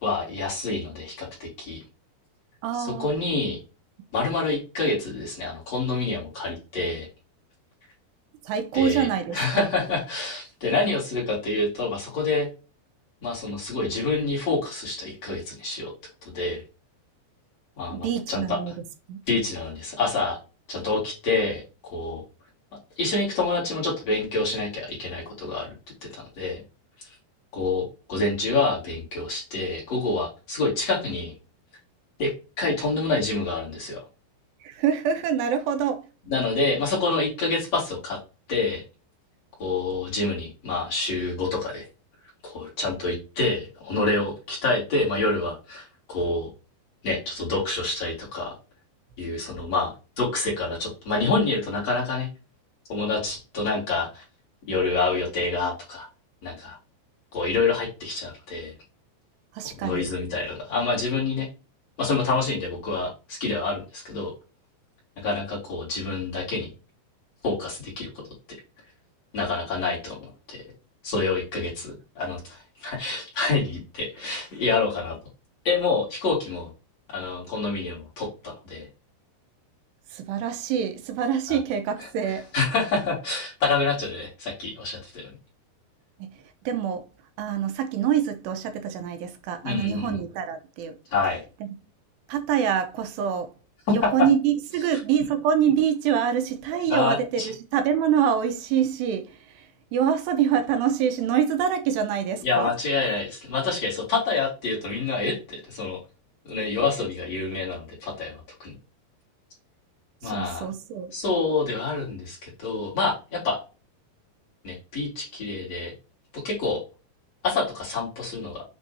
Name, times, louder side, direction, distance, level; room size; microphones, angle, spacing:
voice 1, 0.0-1.8 2.7-3.6 4.1-7.1 8.7-9.1 9.3-12.5 13.2-15.9 16.2-16.6 17.8-18.7 19.3-20.4 20.7-21.6 21.9-22.2 23.0-25.7 26.1-26.6 27.0-27.1 27.5-31.3 32.2-32.3 32.6-34.0 36.3-38.2 38.5-38.8 39.6-41.8 42.4-46.5 47.0-48.5 49.2-52.3 52.9-54.2 54.7-56.1 56.4-56.8 57.3-58.7 59.7-61.5 62.0-64.3 65.2-66.7 67.4-68.2 69.3-70.1 70.5-70.6 71.0-75.2 75.6-76.7 77.1-78.9 81.5-81.6 82.5-85.3 89.6-90.2 91.1-91.4 93.9-94.1 96.9-97.5 102.4-106.0 106.4-108.7 110.2-110.6 111.1-113.6 114.6-115.9 116.3-116.8 117.4-118.6, left 3 dB, 40° left, 3.3 m, -27 dB
voice 2, 2.6-3.1 8.4-9.7 17.9-18.7 19.1-19.2 34.6-36.0 59.5-60.1 80.1-82.5 86.2-86.3 86.7-87.1 87.4-90.9 91.6-91.7 92.3-93.5 93.9-99.7 99.9-102.7 110.2-111.1, right 8 dB, 85° right, 3.1 m, -25 dB
7.8 x 3.6 x 4.1 m
omnidirectional pair, 4.9 m